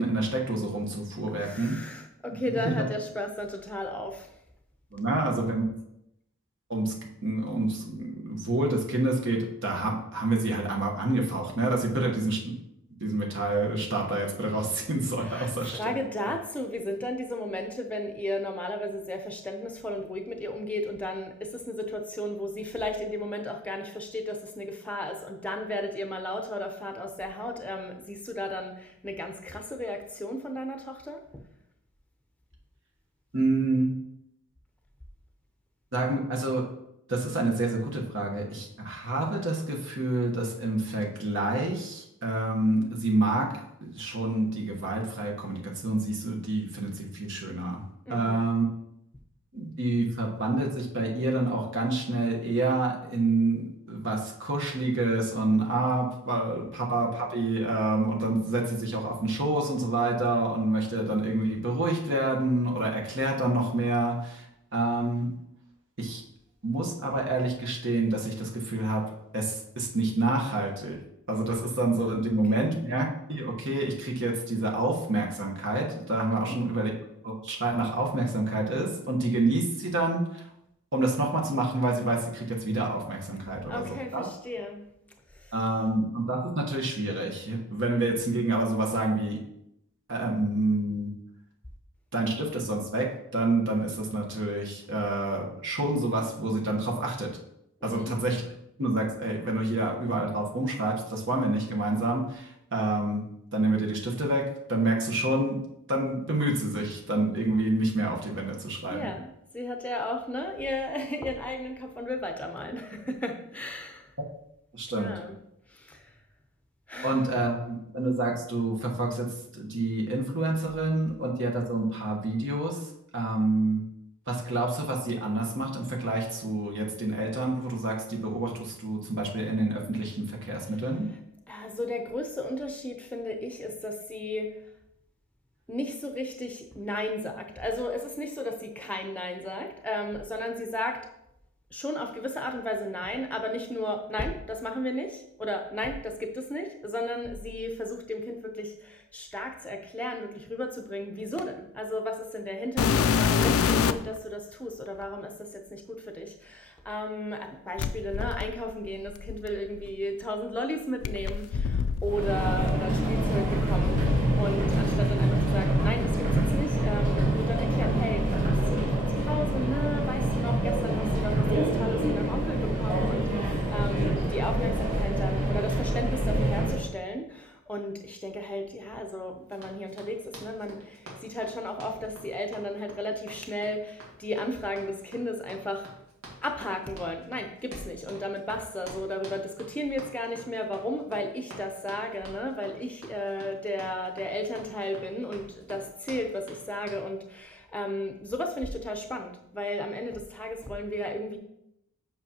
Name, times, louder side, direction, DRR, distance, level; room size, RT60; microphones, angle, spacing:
voice 1, 0.0-1.8 2.5-2.6 4.9-5.7 6.7-6.9 7.2-12.5 13.0-15.9 33.3-33.9 35.9-36.7 37.1-43.5 43.8-47.8 48.1-48.7 49.5-64.4 64.7-65.3 66.0-66.2 66.6-69.0 69.3-71.0 71.3-76.9 77.2-80.5 80.9-83.9 84.1-84.3 85.5-89.4 90.1-91.1 92.1-97.3 97.8-98.4 98.8-103.2 103.5-104.4 104.7-105.6 105.9-109.1 114.7-115.1 117.0-119.3 119.5-122.8 123.1-123.8 124.3-131.1, right 2 dB, 55° right, 0 dB, 1.1 m, -28 dB
voice 2, 1.4-4.3 11.9-12.1 15.2-31.4 48.1-48.4 72.3-72.8 76.3-76.6 83.7-84.9 85.4-85.5 97.8-98.2 108.9-114.1 115.0-115.3 115.7-116.1 116.9-117.2 131.5-134.6 135.7-141.0 141.7-185.9 186.4-201.4, left 1 dB, 5° left, 3 dB, 0.7 m, -34 dB
sound 1, 152.8-154.2 155.0-155.1 157.8-159.9 161.0-164.8 165.0-166.1 166.9-167.0 167.6-167.7 168.4-169.5 169.7-170.3 171.6-171.7, left 6 dB, 75° left, 0.3 m, -28 dB
Subway metro underground, 162.1-176.9, right 1 dB, 35° right, 1.6 m, -26 dB
Run, 179.5-197.1, right 1 dB, 85° right, 2.0 m, -47 dB
7.9 x 5.7 x 2.9 m, 0.79 s
head